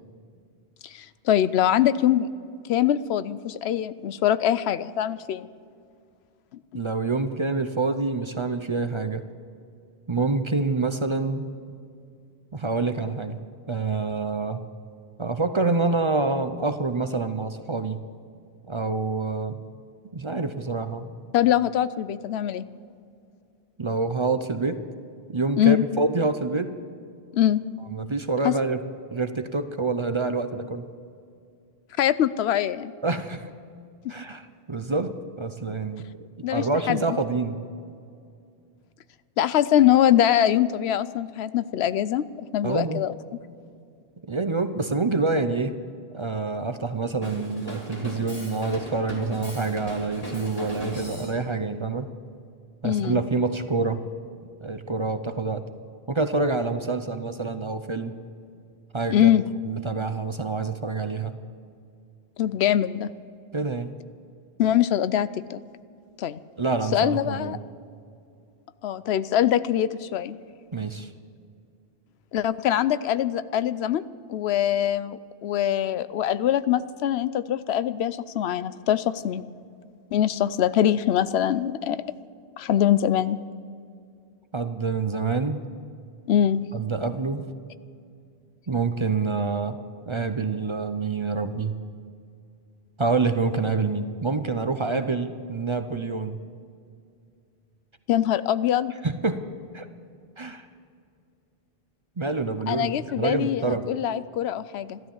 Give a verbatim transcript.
طيب لو عندك يوم كامل فاضي مفيهوش أي مش وراك أي حاجة هتعمل فيه إيه؟ لو يوم كامل فاضي مش هعمل فيه أي حاجة، ممكن مثلا هقولك على حاجة. آه، أفكر إن أنا أخرج مثلا مع صحابي، أو آه، مش عارف بصراحة. طب لو هتقعد في البيت هتعمل إيه؟ لو هقعد في البيت يوم كامل امم فاضي هقعد في البيت، امم مفيش ورايا بقى حسب غير غير تيك توك، هو اللي هيضيع الوقت ده كله. حياتنا الطبيعية يعني. بالظبط، أصل يعني ده مش 24 ساعة تحدي. فاضيين. لا، حاسة ان هو ده يوم طبيعي اصلا في حياتنا في الاجازة، احنا بنبقى كده اه، اصلا. يعني مم- بس ممكن بقى يعني ايه، آه، افتح مثلا التلفزيون واقعد اتفرج مثلا على حاجه على يوتيوب ولا اي كده ولا اي حاجه، يعني فاهمه. بس لو في امم ماتش كوره، الكوره بتاخد وقت، ممكن اتفرج على مسلسل مثلا او فيلم، حاجه كده امم متابعها مثلا او عايز اتفرج عليها طب جامد ده. كده يعني. المهم مش هتقضيها على التيك توك. طيب لا لا، مش السؤال ده هقعد بقى. يعني. اه طيب السؤال ده كرييتيف شوية. ماشي. لو كان عندك آلة ز... آلة زمن و... و... وقالوا لك مثلا ان انت تروح تقابل بيها شخص معين، هتختار شخص مين؟ مين الشخص ده؟ تاريخي مثلا، آه، حد من زمان. حد من زمان، امم حد قبله. ممكن آه، اقابل آه، مين يا ربي. هقول لك ممكن اقابل مين، ممكن اروح اقابل نابليون. يا نهار ابيض. ماله انا نابليون، جه في كان راجل بالي محترم. هتقول لعيب كرة او حاجة.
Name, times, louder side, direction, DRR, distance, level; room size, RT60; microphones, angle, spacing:
voice 1, 0.8-2.3 2.7-5.5 21.3-22.7 25.6-25.8 27.3-27.6 28.4-28.5 32.0-32.9 36.4-37.2 39.4-43.1 52.8-53.2 59.1-59.4 62.4-63.1 64.6-65.6 66.2-66.4 66.9-67.6 68.8-70.4 72.3-74.0 74.3-79.4 80.1-82.0 82.6-83.4 86.3-86.6 98.1-98.9 102.7-105.0, left 11 dB, 85° left, 15 dB, 0.8 m, -23 dB
voice 2, 6.7-9.2 10.1-11.5 12.5-13.4 13.7-14.6 15.2-18.0 18.7-19.6 20.1-21.1 23.8-24.8 25.3-26.8 27.9-28.8 29.1-30.9 33.0-33.5 34.1-37.6 42.6-43.1 44.2-45.8 46.1-52.1 52.8-54.0 54.6-55.6 56.1-58.2 58.9-59.3 59.6-61.3 63.5-63.9 66.6-67.6 70.7-71.1 84.5-85.7 86.7-87.5 88.7-89.8 90.1-91.8 93.0-96.4 99.0-99.5 99.7-99.8 100.4-100.7 102.2-102.9 103.2-103.9, right 3 dB, 35° right, 9 dB, 0.6 m, -27 dB
Drum kit, 47.2-51.4, equal, 35° left, 3.4 m, -37 dB
14.0 x 13.0 x 7.2 m, 2.4 s
omnidirectional pair, 1.1 m